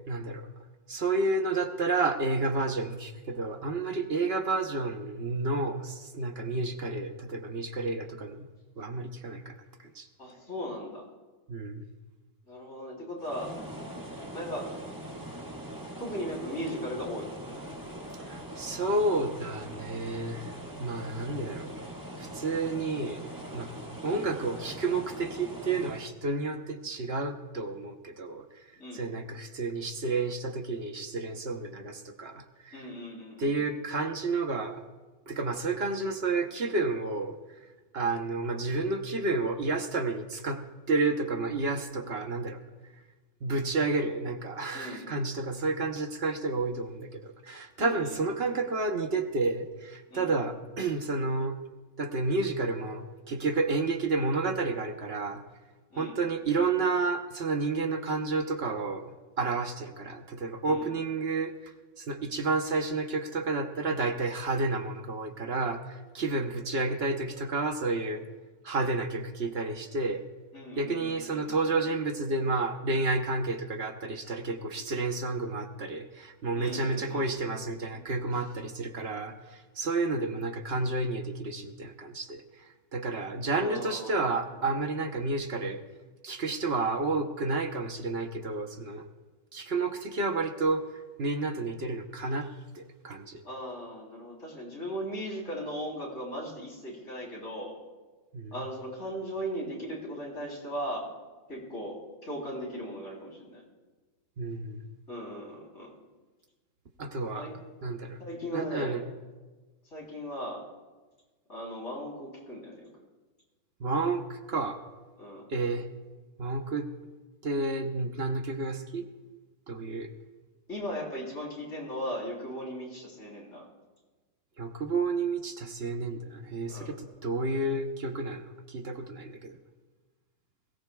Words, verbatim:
なんだろう、そういうのだったら映画バージョン聞くけど、あんまり映画バージョンのなんかミュージカル、例えばミュージカル映画とかのはあんまり聞かないかなって感じ。あ、そうなんだ。うん。なるほどね。ってことは、なんか、特になんかミュージカルが多い。そうだね。まあなんだろう。普通に、まあ、音楽を聴く目的っていうのは人によって違うと思うけど、うん、それなんか普通に失恋した時に失恋ソング流すとか、うんうんうん、っていう感じのが、てかまあそういう感じのそういう気分をあの、まあ、自分の気分を癒すために使ってるとか、まあ、癒すとかなんだろうぶち上げるなんか感じとかそういう感じで使う人が多いと思うんだけど、多分その感覚は似てて、ただそのだってミュージカルも結局演劇で物語があるから本当にいろんなその人間の感情とかを表してるから、例えばオープニングその一番最初の曲とかだったら大体派手なものが多いから、気分ぶち上げたい時とかはそういう派手な曲聴いたりして、逆にその登場人物でまあ恋愛関係とかがあったりしたら結構失恋ソングもあったり、もうめちゃめちゃ恋してますみたいな曲もあったりするから、そういうのでもなんか感情移入できるしみたいな感じで、だからジャンルとしてはあんまりなんかミュージカル聴く人は多くないかもしれないけど、その聴く目的は割とみんなと似てるのかなって感じ。ああ、なるほど。確かに自分もミュージカルの音楽はマジで一切聴かないけど、うん、あのその感情移入できるってことに対しては結構共感できるものがあるかもしれない。うん。うんうんうん。あとは、なんだろう。最近はね、最近はあのワンオクを聴くんだよね。ワンオクか。うん、えー、ワンオクって何の曲が好き？どういう今やっぱ一番聴いてるのは欲望に満ちた青年だ。欲望に満ちた青年だ。へえ、それってどういう曲なの？聞いたことないんだけど。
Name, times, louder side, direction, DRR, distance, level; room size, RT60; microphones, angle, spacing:
voice 1, 0.1-0.5 0.9-8.5 8.8-10.1 11.5-11.8 18.2-20.5 20.8-21.7 22.2-23.3 23.5-23.7 24.0-28.5 28.9-32.8 33.4-34.8 35.3-37.4 37.9-42.6 43.4-51.6 52.0-55.4 55.9-68.2 68.6-70.3 70.8-82.4 82.9-85.8 86.2-89.1 89.5-93.4 98.3-98.7 104.4-104.8 107.0-107.5 107.8-108.2 108.5-109.0 113.8-114.8 115.5-115.9 116.4-116.9 117.4-119.1 119.7-120.1 124.6-129.6, right 3 dB, 55° right, 5 dB, 1.2 m, -31 dB
voice 2, 10.2-11.1 12.5-13.5 14.3-14.9 16.0-17.6 28.8-29.0 32.7-33.6 44.7-45.0 47.8-48.1 50.1-50.3 55.9-56.2 60.6-60.9 70.5-71.6 76.5-77.5 77.9-78.1 83.6-84.3 84.6-84.7 93.4-97.7 98.5-101.1 101.5-103.6 105.1-105.9 107.4-107.5 108.2-108.9 109.9-110.6 111.5-112.9 115.2-115.4 120.7-123.6 126.7-127.2, equal, 70° left, -3 dB, 3.9 m, -38 dB
sound 1, 13.2-26.1, right 1 dB, 15° right, 1.6 m, -42 dB
21.5 x 17.5 x 2.3 m, 1.2 s
omnidirectional pair, 1.3 m